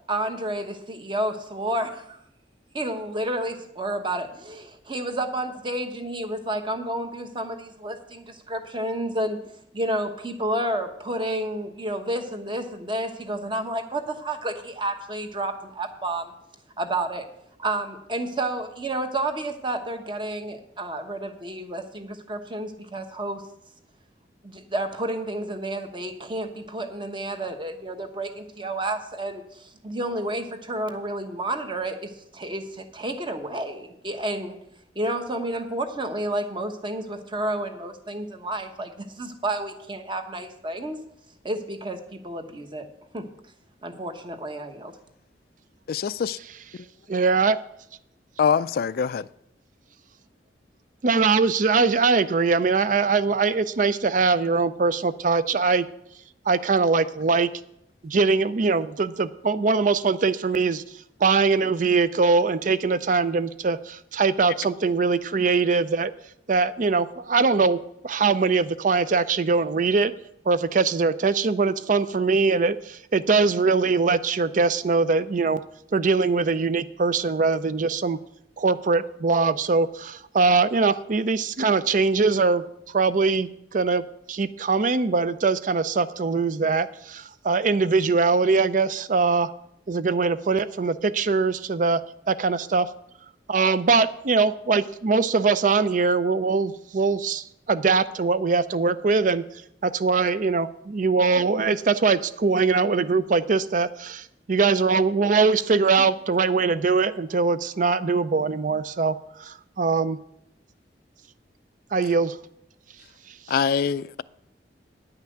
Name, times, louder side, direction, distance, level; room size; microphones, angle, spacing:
voice 1, 0.1-2.2 2.7-16.3 16.8-17.2 17.6-23.4 24.4-34.6 34.9-41.0 41.4-42.9 43.1-43.3 43.8-44.9, right 1 dB, 30° right, 1.1 m, -30 dB
voice 2, 45.9-46.4 48.4-49.3 113.5-114.2, left 7 dB, 55° left, 0.3 m, -24 dB
voice 3, 47.1-47.6 51.0-55.9 56.5-57.5 58.0-60.8 61.2-66.1 66.5-67.8 68.0-70.1 70.5-75.6 75.9-78.2 78.6-84.0 84.3-89.5 89.9-92.0 92.3-92.9 93.5-99.4 99.8-110.2 111.9-112.4, right 4 dB, 45° right, 0.5 m, -22 dB
10.0 x 5.9 x 7.8 m
head